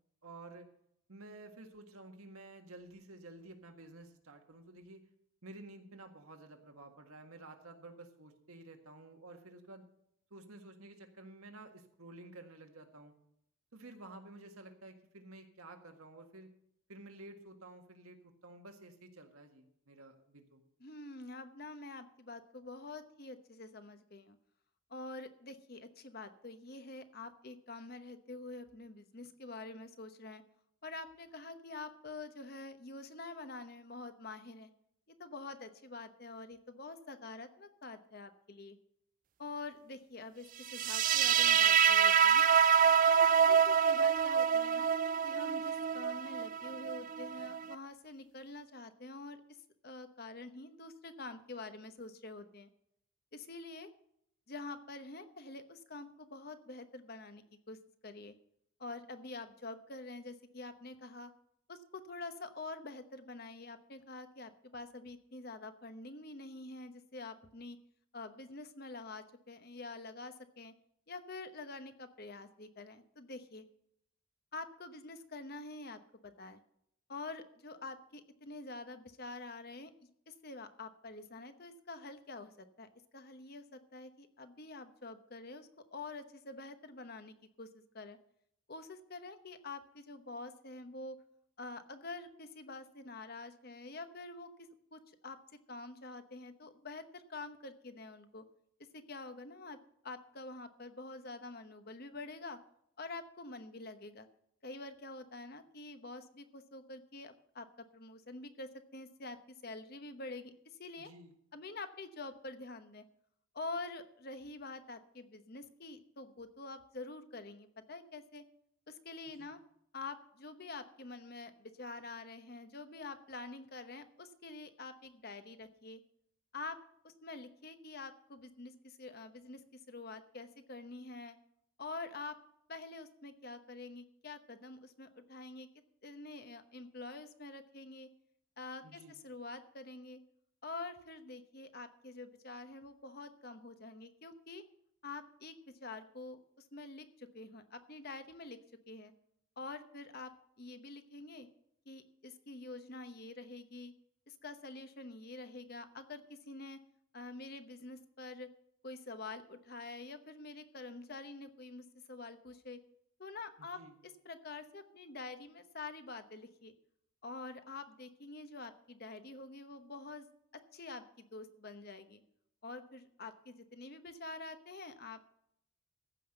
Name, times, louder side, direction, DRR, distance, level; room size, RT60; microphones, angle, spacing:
voice 1, 0.2-0.7 1.1-5.0 5.4-9.8 10.3-13.1 13.7-16.5 16.9-20.6 111.0-111.4 119.4-119.5 138.8-139.2 163.6-164.0, right 2 dB, 90° right, 5 dB, 1.7 m, -52 dB
voice 2, 20.8-24.4 24.9-30.4 30.8-34.7 35.2-38.8 39.4-42.5 43.0-44.9 45.2-49.4 49.8-52.7 53.3-53.9 54.5-57.8 58.0-58.3 58.8-61.3 61.7-67.8 68.1-70.7 71.1-73.6 74.5-76.6 77.1-82.9 83.1-88.2 88.7-91.2 91.6-95.4 95.7-98.4 98.9-99.8 100.0-102.6 103.0-104.3 104.6-107.7 107.9-110.5 110.8-111.1 111.5-113.0 113.5-118.4 118.9-119.6 119.9-126.0 126.5-126.8 127.0-131.4 131.8-132.4 132.7-135.7 136.0-138.1 138.6-140.2 140.6-144.6 145.0-145.5 145.8-148.6 148.9-149.1 149.6-151.5 151.9-153.9 154.3-156.8 157.1-158.5 158.8-162.8 163.2-166.7 167.2-170.3 170.5-172.2 172.6-175.2, left 3 dB, 45° left, 10 dB, 1.0 m, -47 dB
sound 1, 40.7-47.8, right 7 dB, 40° right, 0.3 m, -27 dB
14.5 x 5.7 x 7.8 m, 0.71 s
head